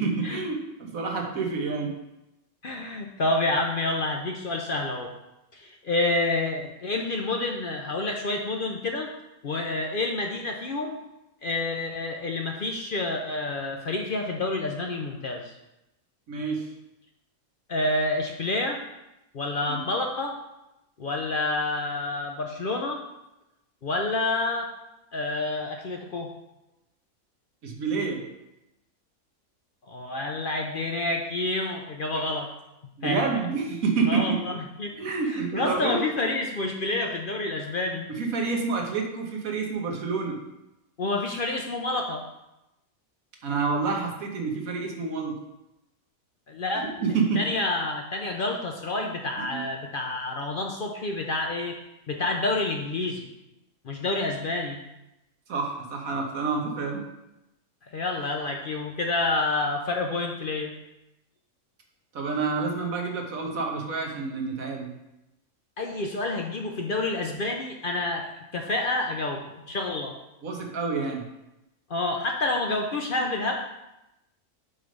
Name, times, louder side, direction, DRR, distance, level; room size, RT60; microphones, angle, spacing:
voice 1, 0.0-1.9 16.3-16.6 19.7-19.8 27.6-28.2 32.1-32.2 33.0-34.4 35.0-36.0 38.1-40.4 43.4-45.4 46.7-47.5 49.5-49.6 55.5-57.0 62.1-64.9 70.4-71.2, right 4 dB, 75° right, 1 dB, 1.5 m, -28 dB
voice 2, 2.6-5.1 5.5-9.1 9.4-11.0 11.4-15.4 17.7-18.8 19.3-20.4 21.0-23.0 23.8-24.7 25.1-26.3 29.9-32.5 33.0-33.4 34.1-34.9 35.3-38.1 41.0-42.2 46.5-46.9 47.4-51.8 52.1-53.3 53.8-54.8 57.9-60.7 65.8-70.2 71.9-73.6, left 2 dB, 55° left, 2 dB, 0.6 m, -28 dB
8.0 x 3.3 x 5.3 m, 0.92 s
omnidirectional pair, 1.5 m